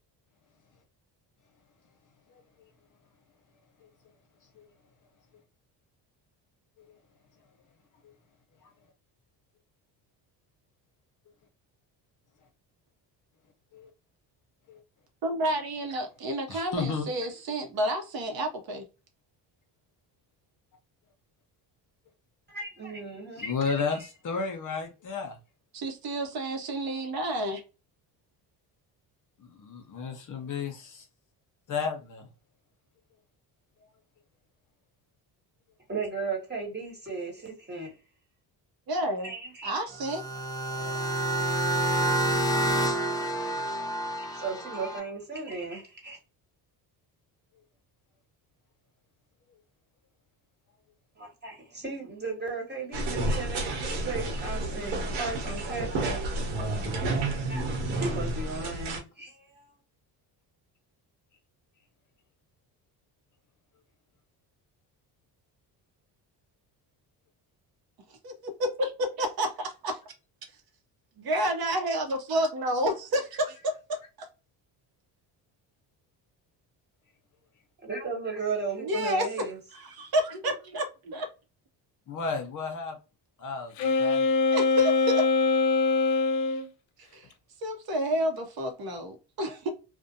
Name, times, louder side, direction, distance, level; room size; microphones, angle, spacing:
voice 1, 15.2-18.8 25.7-27.6 38.9-39.3 39.6-40.2 68.2-70.0 71.2-74.0 78.8-81.3 84.5-85.3 87.0-87.3 87.6-89.7, equal, 55° right, 0.8 m, -30 dB
voice 2, 16.5-17.1 23.4-25.4 29.4-31.0 31.7-32.3 82.1-83.0 83.4-84.3, left 5 dB, 45° left, 0.7 m, -33 dB
voice 3, 22.5-23.5 35.9-37.9 39.2-39.7 44.2-46.2 51.2-56.3 57.5-59.7 77.8-79.6, right 4 dB, 25° right, 1.3 m, -36 dB
sound 1, 39.9-45.0, right 1 dB, 10° left, 0.5 m, -28 dB
sound 2, 52.9-59.0, right 2 dB, 90° right, 1.1 m, -30 dB
Wind instrument woodwind instrument, 83.8-86.7, left 4 dB, 85° left, 0.6 m, -23 dB
2.5 x 2.2 x 2.5 m
cardioid pair, 100°, 44 cm